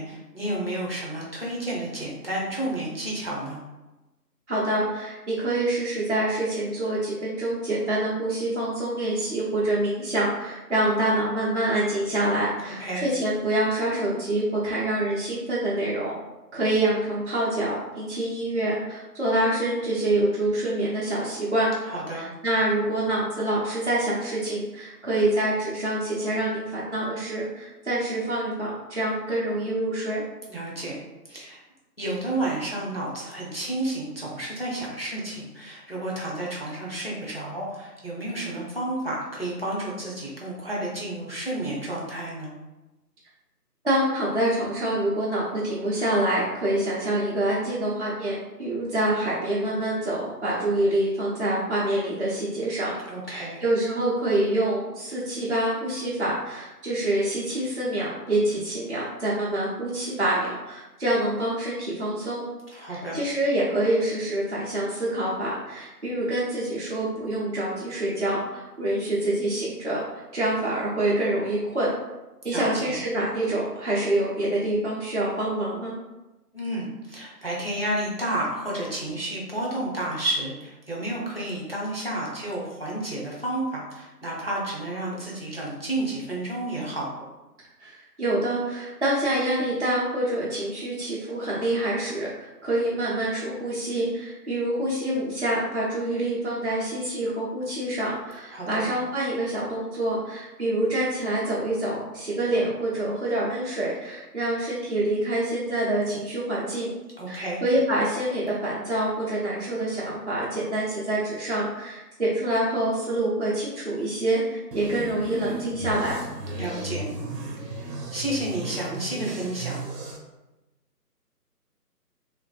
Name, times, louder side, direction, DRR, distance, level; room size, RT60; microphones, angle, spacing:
voice 1, 0.0-3.6 12.6-13.0 21.8-22.3 30.5-31.0 31.3-31.6 32.0-42.5 53.1-53.6 62.7-63.2 72.5-72.9 76.5-87.1 98.5-98.9 107.2-107.6 116.5-117.1 117.6-117.7 118.1-119.8, right 1 dB, 40° left, -5 dB, 0.4 m, -31 dB
voice 2, 4.5-16.1 16.5-21.7 22.1-30.2 43.8-52.9 53.3-62.4 62.9-70.0 70.3-71.9 72.4-75.9 87.8-92.3 92.6-106.9 107.3-116.2, right 1 dB, 50° right, -9 dB, 0.5 m, -26 dB
sound 1, 114.7-120.2, right 2 dB, 80° right, 0.7 m, -35 dB
2.5 x 2.4 x 2.3 m, 1.0 s
figure-of-eight pair, 165°, 48 cm